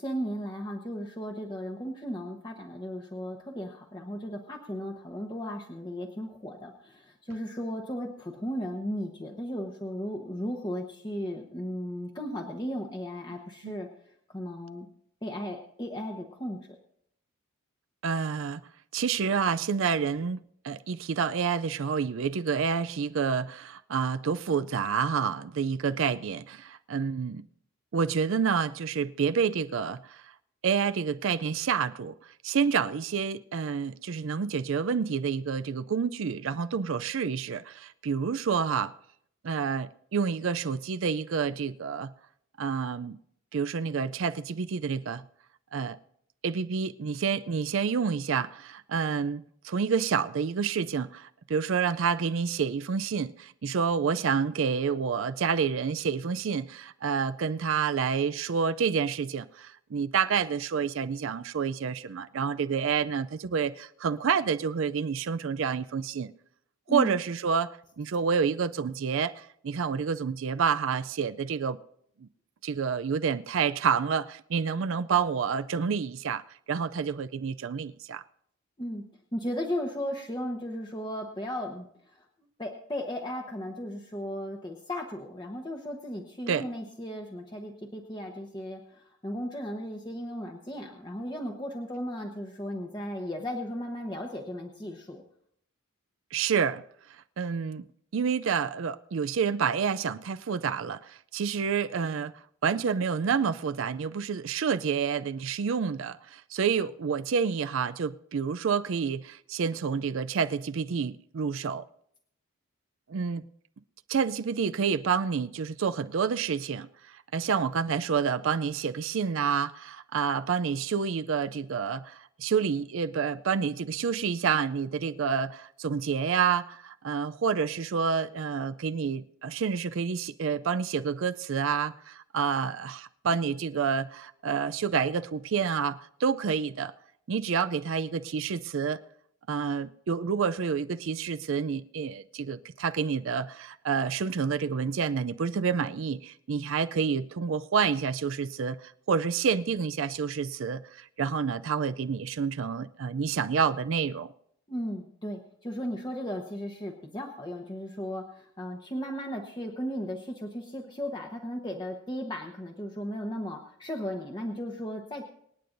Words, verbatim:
些年来哈，就是说这个人工智能发展的就是说特别好，然后这个话题呢讨论多啊什么的也挺火的。就是说作为普通人，你觉得就是说如如何去嗯更好的利用 A I，而不是可能被 A I A I 给控制？呃，其实啊，现在人呃一提到 A I 的时候，以为这个 A I 是一个啊、多复杂哈的一个概念。嗯，我觉得呢，就是别被这个 A I 这个概念吓住，先找一些嗯、呃就是能解决问题的一个这个工具，然后动手试一试。比如说哈，呃，用一个手机的一个这个嗯、比如说那个 Chat G P T 的这个呃 A P P，你先你先用一下。嗯，从一个小的一个事情，比如说让他给你写一封信，你说我想给我家里人写一封信，呃，跟他来说这件事情，你大概的说一下你想说一些什么，然后这个 A I 呢，它就会很快的就会给你生成这样一封信。或者嗯是说，你说我有一个总结，你看我这个总结吧，哈，写的这个这个有点太长了，你能不能帮我整理一下？然后他就会给你整理一下。嗯，你觉得就是说使用就是说不要被被 A I 可能就是说给吓住，然后就是说自己去用对，那些什么 ChatGPT 啊这些人工智能的这些应用软件啊，然后用的过程中呢，就是说你在也在就是说慢慢了解这门技术。是，嗯，因为的呃，有些人把 A I 想太复杂了，其实呃完全没有那么复杂，你又不是设计 A I 的，你是用的，所以我建议哈，就比如说可以先从这个 Chat G P T 入手。嗯，ChatGPT 可以帮你就是做很多的事情，呃，像我刚才说的，帮你写个信呐、啊，帮你修一个这个修理，呃，不，帮你这个修饰一下你的这个总结呀，呃，或者是说，呃，给你，呃甚至是可以写，呃，帮你写个歌词啊，啊、帮你这个呃修改一个图片啊，都可以的。你只要给他一个提示词，呃，有如果说有一个提示词，你呃，这个他给你的呃生成的这个文件呢，你不是特别满意，你还可以通过换一下修饰词，或者是限定一下修饰词，然后呢，他会给你生成呃你想要的内容。嗯，对，就是说你说这个其实是比较好用，就是说，嗯、去慢慢的去根据你的需求去修修改，它可能给的第一版可能就是说没有那么适合你，那你就是说再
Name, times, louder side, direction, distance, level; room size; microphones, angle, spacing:
voice 1, 0.0-13.9 14.3-14.9 15.2-16.6 66.9-67.1 78.8-79.0 79.3-82.2 82.6-95.2 154.7-165.2, equal, 20° left, 1.0 m, -36 dB
voice 2, 18.0-18.6 18.9-27.4 27.9-30.2 30.6-32.1 32.4-38.9 39.4-42.1 42.6-43.2 43.5-45.2 45.7-46.0 46.4-66.3 66.9-67.7 68.0-71.8 72.2-72.3 72.6-76.4 76.7-78.2 86.5-86.6 96.3-96.8 97.4-97.8 98.1-102.3 102.6-111.9 113.1-113.5 114.1-116.9 117.3-136.9 137.3-139.0 139.5-154.3, right 6 dB, 65° right, 0.4 m, -28 dB
26.0 x 9.3 x 2.6 m
head